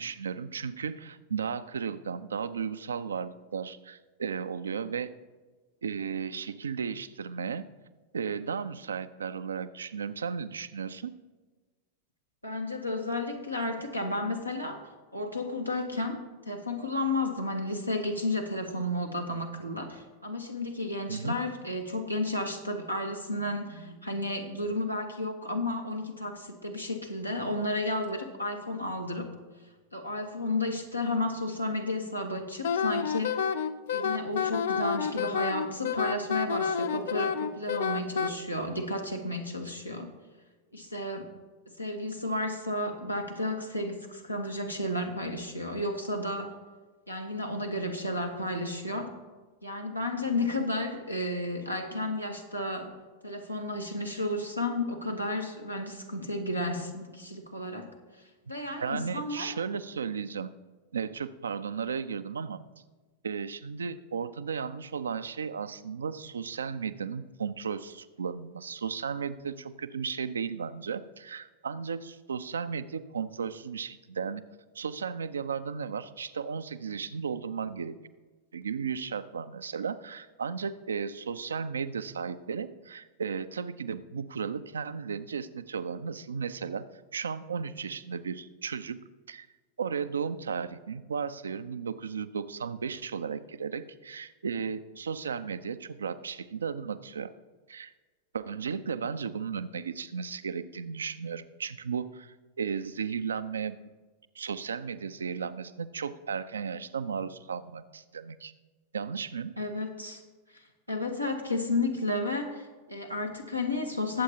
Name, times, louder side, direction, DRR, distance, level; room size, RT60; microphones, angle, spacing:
voice 1, 0.0-5.1 5.8-7.7 8.1-11.1 21.1-21.4 58.8-60.5 60.9-62.6 63.2-74.4 74.7-78.0 78.5-86.8 87.1-89.0 89.3-89.5 89.8-97.3 97.7-97.9 98.3-103.8 104.4-108.5 108.9-109.5, right 6 dB, 70° right, 12 dB, 0.5 m, -35 dB
voice 2, 12.4-14.8 15.1-16.2 16.5-29.3 29.9-33.4 33.9-40.1 40.7-41.3 41.8-46.5 47.1-49.1 49.6-52.9 53.2-57.9 58.5-59.5 109.6-110.2 110.9-114.2, left 2 dB, 90° left, 3 dB, 1.3 m, -32 dB
Wind instrument woodwind instrument, 32.6-38.3, left 7 dB, 60° left, 0.5 m, -29 dB
20.0 x 7.9 x 2.9 m, 1.3 s
figure-of-eight pair, 90°, 0 cm